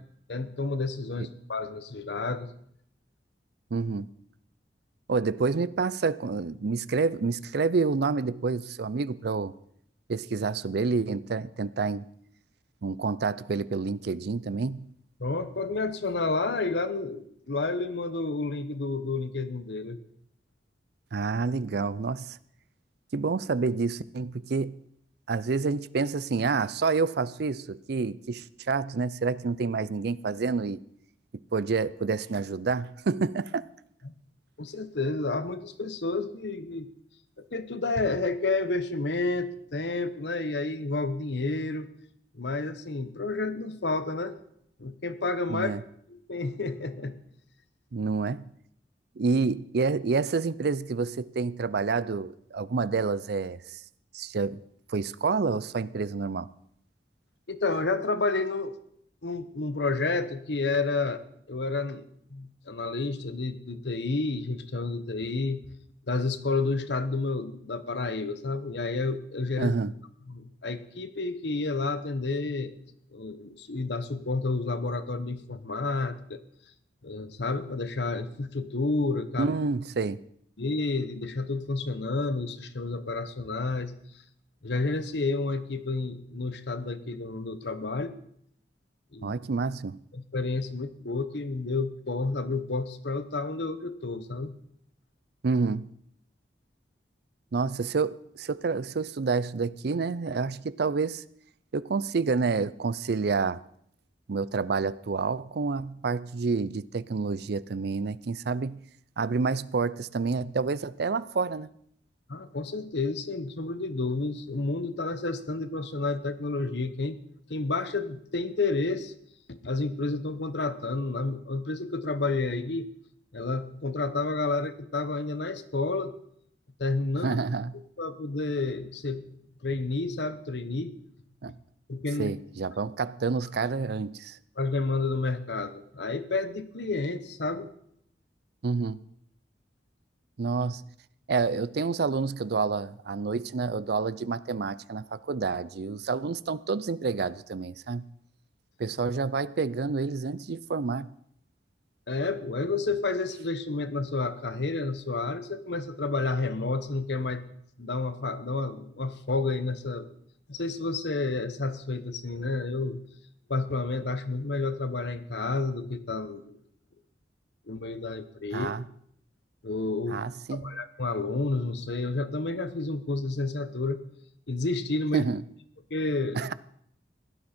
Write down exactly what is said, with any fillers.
né, tomam decisões com base nesses dados. Uhum. Oh, depois me passa, me escreve, me escreve o nome depois do seu amigo para eu pesquisar sobre ele e tentar, tentar em um contato com ele pelo LinkedIn também. Pronto, pode me adicionar lá e lá, lá ele manda o link do, do LinkedIn dele. Ah, legal. Nossa, que bom saber disso, hein? Porque às vezes a gente pensa assim, ah, só eu faço isso? Que, que chato, né? Será que não tem mais ninguém fazendo e, e podia, pudesse me ajudar? Com certeza, há muitas pessoas que... que porque tudo é, requer investimento, tempo, né? E aí envolve dinheiro. Mas, assim, projeto não falta, né? Quem paga mais... É. Não é? E, e, e essas empresas que você tem trabalhado, alguma delas é, já foi escola ou só empresa normal? Então, eu já trabalhei no, num, num projeto que era... Eu era analista de, de T I, gestão de T I, das escolas do estado do meu, da Paraíba, sabe? E aí eu, eu gerenciava uhum. a equipe que ia lá atender e dar suporte aos laboratórios de informática, sabe? Para deixar infraestrutura, cara, hum, sei. E deixar tudo funcionando, os sistemas operacionais. Já gerenciei uma equipe no estado daqui do, do trabalho. Olha que máximo. Uma experiência muito boa que me deu porta, abriu portas para eu estar onde eu estou, sabe? Uhum. Nossa, se eu, se, eu se eu estudar isso daqui, né, eu acho que talvez eu consiga, né, conciliar o meu trabalho atual com a parte de, de tecnologia também, né? Quem sabe abre mais portas também, talvez até lá fora, né? Ah, com certeza, sem sombra de dúvidas. O mundo está necessitando de profissionais de tecnologia. Quem, quem basta ter interesse, as empresas estão contratando. A empresa que eu trabalhei aí, ela contratava a galera que estava ainda na escola, terminando para poder ser trainee, sabe? Trainee. Porque sei, não... já vão catando os caras antes. As demandas do mercado. Aí perde de clientes, sabe? Uhum. Nossa. É, eu tenho uns alunos que eu dou aula à noite, né? Eu dou aula de matemática na faculdade. E os alunos estão todos empregados também, sabe? O pessoal já vai pegando eles antes de formar. É, pô, aí você faz esse investimento na sua carreira, na sua área, você começa a trabalhar remoto, você não quer mais dar uma, dar uma, uma folga aí nessa... Não sei se você é satisfeito assim, né? Eu, particularmente, acho muito melhor trabalhar em casa do que estar no meio da empresa. Ah, ou ah, sim. Trabalhar com alunos, não sei. Eu já, também já fiz um curso de licenciatura e desisti no meio do porque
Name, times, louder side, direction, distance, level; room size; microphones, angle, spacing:
voice 1, 0.3-2.5 15.2-20.0 34.0-34.1 34.6-36.9 37.4-41.9 42.3-44.4 44.8-45.7 46.1-47.2 57.5-58.8 59.2-61.2 61.5-65.7 66.1-69.7 70.3-72.8 73.1-76.4 77.0-79.5 80.6-84.0 84.6-88.1 89.1-89.4 90.1-94.5 112.3-117.2 117.5-119.1 119.5-122.9 123.3-126.1 126.8-127.4 128.0-129.2 129.6-130.9 131.9-132.3 134.6-137.7 152.1-160.1 160.5-163.0 163.5-166.6 167.7-168.7 169.6-170.2 170.5-174.0 174.5-175.2 175.9-176.5, left 3 dB, 70° left, 1.0 m, -30 dB
voice 2, 3.7-4.1 5.1-9.5 10.1-12.1 12.8-14.9 21.1-22.4 23.1-24.8 25.3-30.8 31.5-33.7 45.5-45.8 47.9-48.4 49.2-53.8 54.1-54.6 54.9-56.5 69.6-69.9 79.4-80.2 89.2-90.0 95.4-95.9 97.5-101.2 101.7-103.6 104.3-108.8 109.2-111.7 127.2-127.7 131.4-131.5 132.2-134.4 138.6-139.0 140.4-140.9 141.3-148.0 148.8-151.1 168.5-168.8 170.1-170.7 175.1-175.4 176.4-176.5, right 4 dB, 65° right, 0.5 m, -28 dB
16.5 x 12.0 x 4.4 m
head